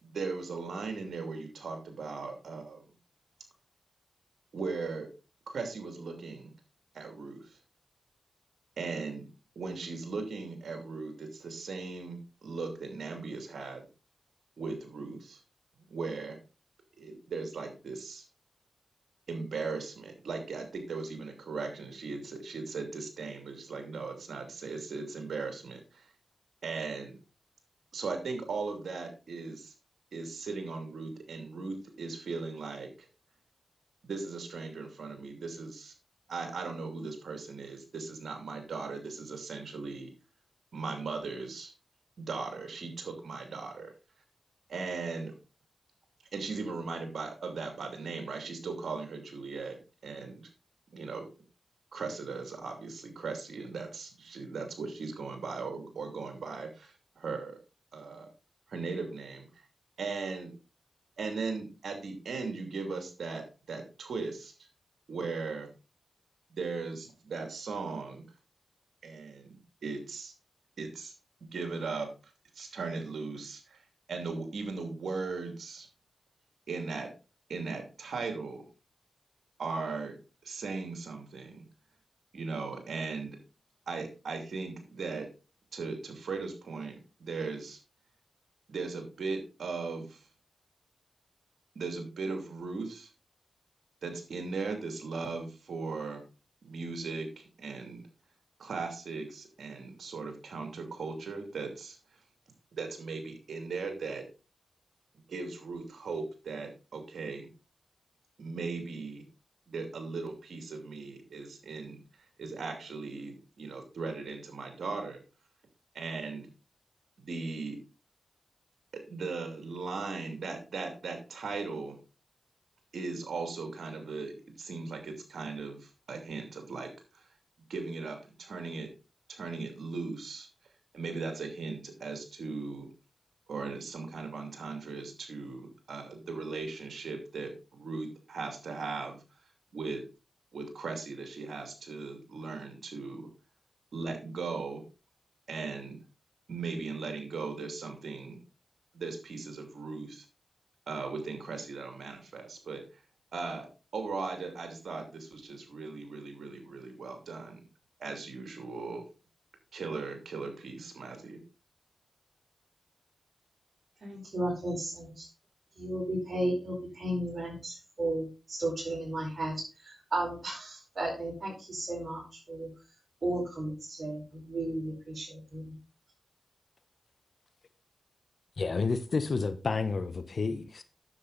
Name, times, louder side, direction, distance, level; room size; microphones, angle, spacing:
voice 1, 0.0-2.8 4.5-5.1 5.5-6.5 6.9-7.6 8.8-9.3 9.6-13.9 14.6-15.4 15.8-16.4 17.0-18.2 19.3-26.0 26.6-27.2 27.9-29.7 30.1-32.9 34.0-35.9 36.3-40.1 40.7-41.7 42.2-43.9 44.7-45.4 46.3-49.8 50.0-50.5 50.9-51.3 51.9-57.6 57.9-58.3 58.7-59.5 60.0-60.5 61.2-64.5 65.1-65.7 66.5-68.2 69.0-70.3 70.8-71.1 71.5-72.1 72.5-75.9 76.7-77.1 77.5-78.7 79.6-81.7 82.3-83.4 83.9-85.3 85.7-87.8 88.7-90.2 91.7-93.1 94.0-96.2 96.6-98.1 98.6-102.0 102.7-104.2 105.3-107.5 108.4-109.2 109.7-115.2 115.9-116.5 117.2-117.8 118.9-122.0 122.9-127.3 127.7-128.9 129.3-130.5 130.9-132.9 133.5-139.2 139.7-140.0 140.5-143.3 143.9-144.8 145.5-146.0 146.5-148.4 148.9-150.2 150.9-152.8 153.3-157.6 158.0-159.1 159.7-161.4, right 4 dB, 80° right, 2.7 m, -38 dB
voice 2, 164.0-165.3 165.8-172.7 173.2-175.7, right 1 dB, 55° right, 5.2 m, -34 dB
voice 3, 178.6-180.8, left 4 dB, 65° left, 1.0 m, -30 dB
9.9 x 7.7 x 4.0 m
cardioid pair, 45°, 0 cm